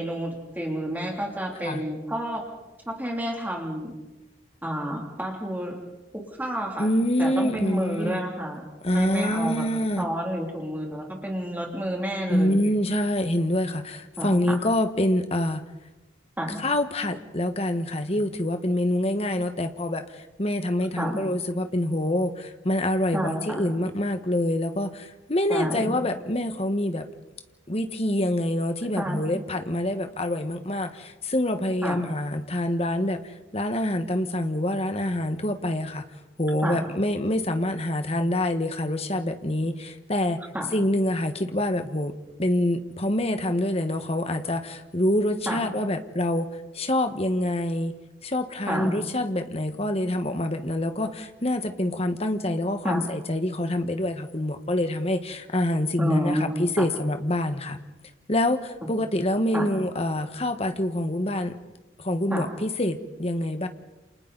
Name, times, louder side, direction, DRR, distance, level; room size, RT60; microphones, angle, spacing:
voice 1, 0.0-2.4 2.9-3.9 4.6-5.8 6.1-6.9 7.2-8.6 8.9-9.7 10.0-12.6 14.2-14.6 16.4-16.6 21.0-21.2 23.1-23.6 25.5-25.9 29.0-29.4 31.8-32.0 36.6-36.8 40.5-40.7 45.5-45.7 48.7-48.9 52.8-53.1 56.0-56.5 56.8-56.9 59.5-59.7 62.3-62.5, equal, 10° right, 0 dB, 2.9 m, -30 dB
voice 2, 6.8-8.2 8.8-10.1 12.3-15.6 16.6-27.1 27.7-36.1 36.4-40.4 40.7-42.1 42.4-46.5 46.7-47.9 48.2-57.8 58.3-61.5 62.0-63.7, left 1 dB, 30° left, 8 dB, 1.4 m, -26 dB
29.0 x 27.5 x 4.1 m, 1.1 s
head